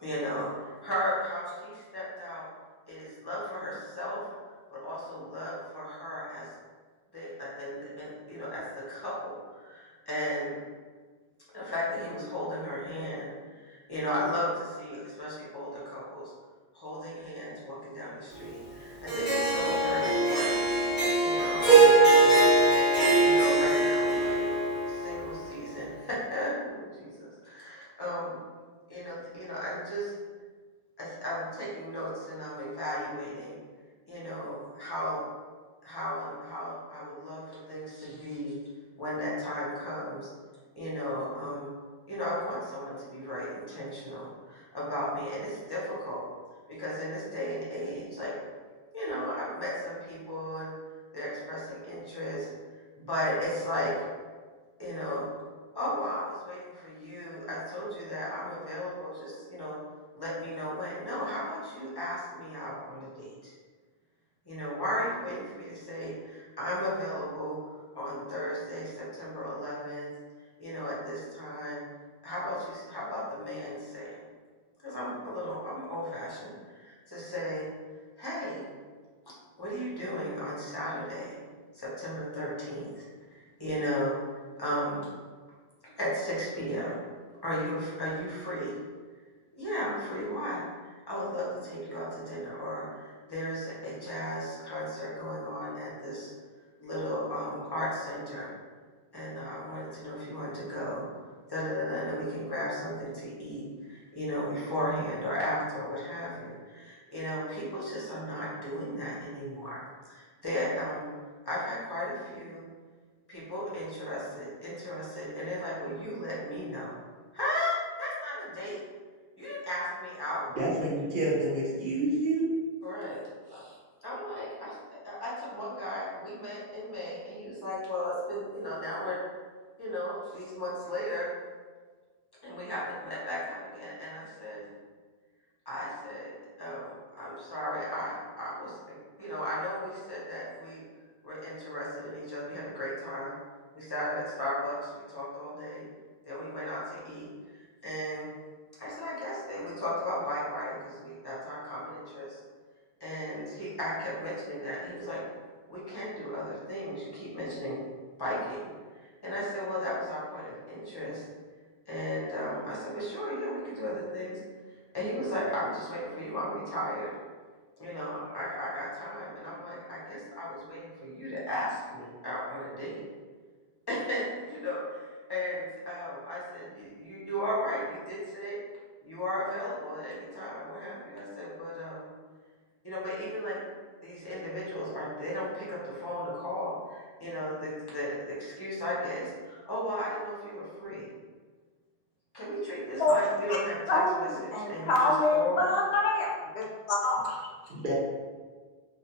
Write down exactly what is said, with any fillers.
You know, her how she stepped out is love for herself, but also love for her as the and, and you know as the couple, and the fact that he was holding her hand. You know, I love to see, especially older couples, holding hands walking down the street. I think it's so very important. You know, you know, right now, single season. Oh, Jesus. Um, you know, you know, I'm just, I'm taking notes and I'm evaluating. You know how, how, how I would love for things to be when that time comes. You know, um, you know, I want someone to be very intentional about me, and it's difficult because in this day and age, like, you know, I've met some people and they're expressing interest, but it's like, you know, oh, well, I was waiting for you. I told you that I'm available. Just, you know, let me know when. No, how about you ask me out on a date? You know, why are you waiting for me to say I'm available on Thursday, September eleventh, you know, at this time? How about you? How about the man say, because I'm a little, I'm old fashioned, to say, hey, what are you doing on Saturday, September thirteenth, you know, um, at six p.m.? Are you, are you free? Yeah, I'm free. Why? I would love to take you out to dinner. Or there's a jazz concert going on at this little um art center, and uh, I wanted to know if you want to go. Da da da da, and then we can grab something to eat, you know, beforehand or after or what have you. You know, people just are not doing that anymore. They um, I've had quite a few people interested, interested, and they're like, "Well, you let me know." Huh? That's not a date. You didn't ask me out. That's when you tell them, excuse you? Right. I'm like, I, I I took one guy, we met in May, and he was like, well, it's been, you know, now we're, you know, these months later, and we haven't met back up again. And I said, I said, um, I'm sorry, I, I was, uh, you know, I know we said that we were interested in each other. We had a great time. We sat at Starbucks, we talked all day, then we went out to eat. And I said, I guess, and we talked about bike riding because we that's our common interest. And he, I kept mentioning that. He was like, we can do other things. You keep mentioning biking. And I said, well, that was our point of interest. And um, I said, but sure, yeah, we could do other things. And he was like, I'm just waiting for you. I'm retired. You know, I, I got time. And I'm like, I guess I was waiting for you to ask me out on a date. And, you know, and um, I said, "Y- you you are right. You did say you are available at any time, what have you. I said, but um, you know, but even like these individuals are, they don't pick up the phone to call. You know, the the excuse I get is, oh well, I didn't know if you were free. Can we treat this like we don't have text message And and you call just me call me? tomorrow. Good luck.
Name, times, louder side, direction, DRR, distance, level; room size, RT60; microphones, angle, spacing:
voice 1, 0.0-2.4 2.9-4.2 4.7-6.5 7.1-10.6 11.5-16.3 16.7-20.7 21.2-22.7 23.2-24.4 24.9-28.4 28.9-30.1 31.0-33.6 34.1-35.2 35.8-38.5 39.0-40.3 40.8-41.7 42.1-46.2 46.7-48.3 48.9-50.7 51.1-52.5 53.0-53.9 54.8-55.3 55.7-59.8 60.1-63.5 64.5-67.6 67.9-70.1 70.6-71.8 72.2-74.2 74.8-77.7 78.2-78.7 79.6-81.4 81.7-85.1 85.8-86.9 87.4-88.7 89.5-96.3 96.8-98.5 99.1-101.1 101.5-111.1 111.5-112.6 113.3-116.9 117.3-118.8 119.3-120.5 122.8-124.8 125.0-129.2 129.8-131.3 132.4-134.7 135.7-140.8 141.2-143.3 143.7-145.8 146.3-148.3 148.8-152.4 153.0-155.2 155.7-157.8 158.2-158.7 159.2-161.2 161.9-164.4 164.9-167.1 167.8-173.0 173.9-178.6 179.0-182.1 182.8-183.6 184.0-191.0 192.3-195.6, left 1 dB, 30° left, -7 dB, 0.6 m, -35 dB
Harp, 19.1-25.4, right 2 dB, 10° right, 0.9 m, -22 dB
voice 2, 120.6-122.5 197.7-197.9, right 1 dB, 55° right, -5 dB, 0.7 m, -28 dB
voice 3, 193.9-197.4, left 2 dB, 85° left, -1 dB, 0.8 m, -26 dB
2.3 x 2.2 x 2.8 m, 1.4 s
omnidirectional pair, 1.1 m